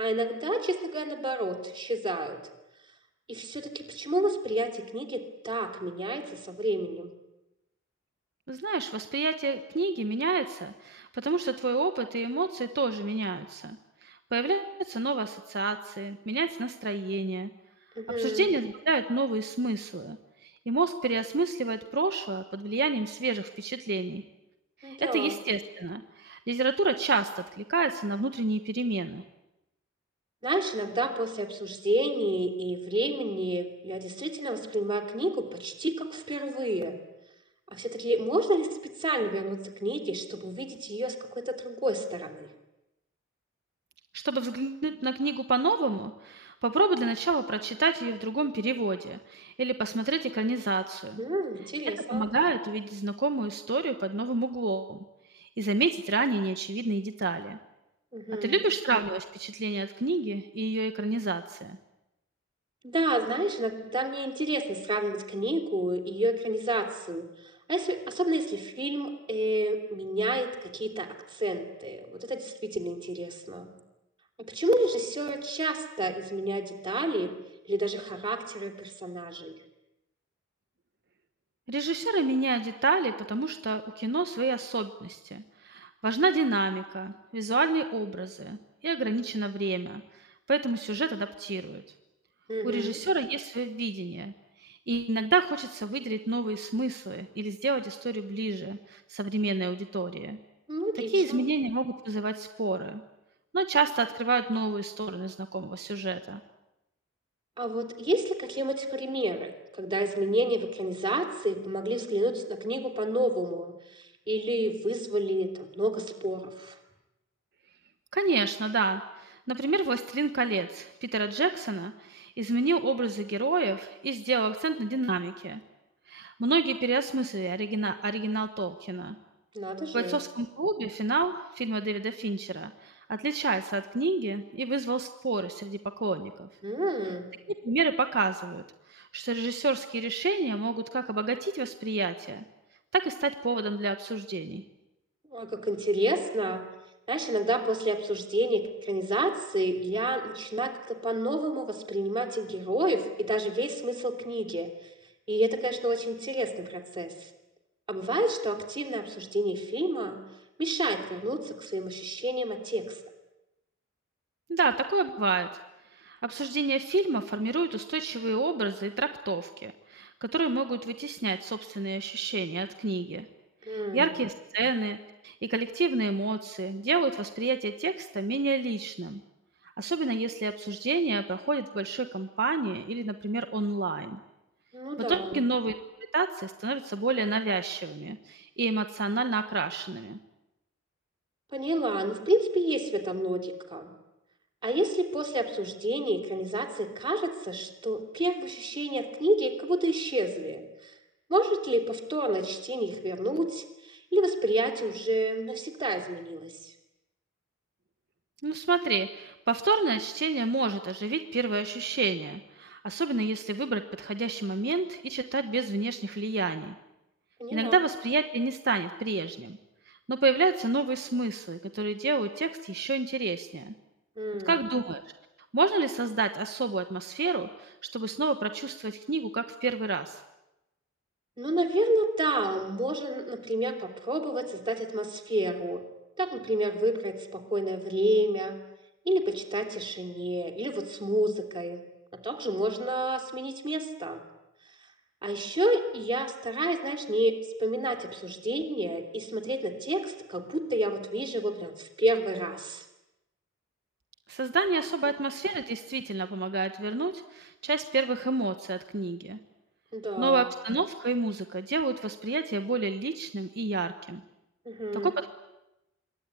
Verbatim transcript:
А иногда, честно говоря, наоборот, исчезают. И все-таки почему восприятие книги так меняется со временем? Знаешь, восприятие книги меняется, потому что твой опыт и эмоции тоже меняются. Появляются новые ассоциации, меняется настроение. Обсуждения Мгм. добавляют новые смыслы, и мозг переосмысливает прошлое под влиянием свежих впечатлений. Это Да. естественно. Литература часто откликается на внутренние перемены. Знаешь, иногда после обсуждений и времени я действительно воспринимаю книгу почти как впервые. А все-таки можно ли специально вернуться к книге, чтобы увидеть ее с какой-то другой стороны? Чтобы взглянуть на книгу по-новому, попробуй для начала прочитать ее в другом переводе или посмотреть экранизацию. М, Это интересно. помогает увидеть знакомую историю под новым углом и заметить ранее неочевидные детали. А ты Мгм. любишь сравнивать впечатления от книги и ее экранизации? Да, знаешь, иногда мне интересно сравнивать книгу и ее экранизацию. А если, особенно если фильм э, меняет какие-то акценты. Вот это действительно интересно. А почему режиссеры часто изменяют детали или даже характеры персонажей? Режиссеры меняют детали, потому что у кино свои особенности. Важна динамика, визуальные образы и ограничено время, поэтому сюжет адаптируют. У Мгм. режиссера есть свое видение, и иногда хочется выделить новые смыслы или сделать историю ближе современной аудитории. Ну, Такие логично. изменения могут вызывать споры, но часто открывают новые стороны знакомого сюжета. А вот есть ли какие-нибудь примеры, когда изменения в экранизации помогли взглянуть на книгу по-новому или вызвали там много споров? Конечно, да. Например, «Властелин колец» Питера Джексона изменил образы героев и сделал акцент на динамике. Многие переосмыслили оригина- оригинал Толкина. Надо В же. «Бойцовском клубе» финал фильма Дэвида Финчера отличается от книги и вызвал споры среди поклонников. М. Такие примеры показывают, что режиссерские решения могут как обогатить восприятие, так и стать поводом для обсуждений. Ой, как интересно. Знаешь, иногда после обсуждения экранизации я начинаю как-то по-новому воспринимать и героев, и даже весь смысл книги. И это, конечно, очень интересный процесс. А бывает, что активное обсуждение фильма мешает вернуться к своим ощущениям от текста. Да, такое бывает. Обсуждение фильма формирует устойчивые образы и трактовки, которые могут вытеснять собственные ощущения от книги. Яркие М. сцены и коллективные эмоции делают восприятие текста менее личным, особенно если обсуждение проходит в большой компании или, например, онлайн. Ну В да. итоге новые интерпретации становятся более навязчивыми и эмоционально окрашенными. Поняла. Ну, в принципе, есть в этом логика. А если после обсуждения экранизации кажется, что первые ощущения от книги как будто исчезли, может ли повторное чтение их вернуть, или восприятие уже навсегда изменилось? Ну смотри, повторное чтение может оживить первые ощущения, особенно если выбрать подходящий момент и читать без внешних влияний. Иногда Поняла. восприятие не станет прежним, но появляются новые смыслы, которые делают текст еще интереснее. Вот как М. думаешь, можно ли создать особую атмосферу, чтобы снова прочувствовать книгу как в первый раз? Ну, наверное, да. Можно, например, попробовать создать атмосферу. Так, например, выбрать спокойное время, или почитать в тишине, или вот с музыкой. А также можно сменить место. А еще я стараюсь, знаешь, не вспоминать обсуждение и смотреть на текст, как будто я вот вижу его прям в первый раз. Создание особой атмосферы действительно помогает вернуть часть первых эмоций от книги. Новая Да. обстановка и музыка делают восприятие более личным и ярким. Такой Мгм. подход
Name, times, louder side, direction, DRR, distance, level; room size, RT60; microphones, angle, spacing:
voice 1, 0.0-2.4 3.3-7.1 18.0-18.5 24.8-25.4 30.4-37.0 37.7-42.5 51.2-52.2 58.1-58.6 62.8-67.3 67.7-73.7 74.4-77.3 77.7-79.6 92.5-93.0 100.7-101.4 107.6-116.8 129.5-130.2 136.6-137.3 145.3-146.7 147.1-154.7 155.3-157.3 157.9-160.3 160.6-163.0 173.7-174.1 184.7-185.4 191.5-193.9 194.6-200.9 201.3-206.7 217.4-217.8 224.2-224.6 231.4-235.8 236.2-238.6 239.0-241.8 242.1-244.2 245.2-252.8 259.9-260.5 264.6-265.2, right 1 dB, 25° right, 5 dB, 2.9 m, -30 dB
voice 2, 8.5-17.5 18.2-24.2 24.8-29.2 44.1-51.2 52.0-55.0 55.3-57.6 58.4-61.8 81.7-91.8 92.6-94.3 94.6-100.4 101.1-103.0 103.5-106.4 118.1-125.6 126.1-129.2 129.9-136.5 137.6-138.6 138.9-142.4 142.9-144.6 164.5-165.5 165.9-173.3 173.6-175.0 175.2-179.2 179.8-184.2 185.1-185.8 186.1-190.2 208.4-216.7 217.5-219.6 219.9-223.7 224.5-225.0 225.5-230.2 254.3-259.4 260.2-264.2 265.0-265.3, right 3 dB, 55° right, 8 dB, 1.1 m, -29 dB
27.0 x 22.5 x 9.8 m, 0.92 s
head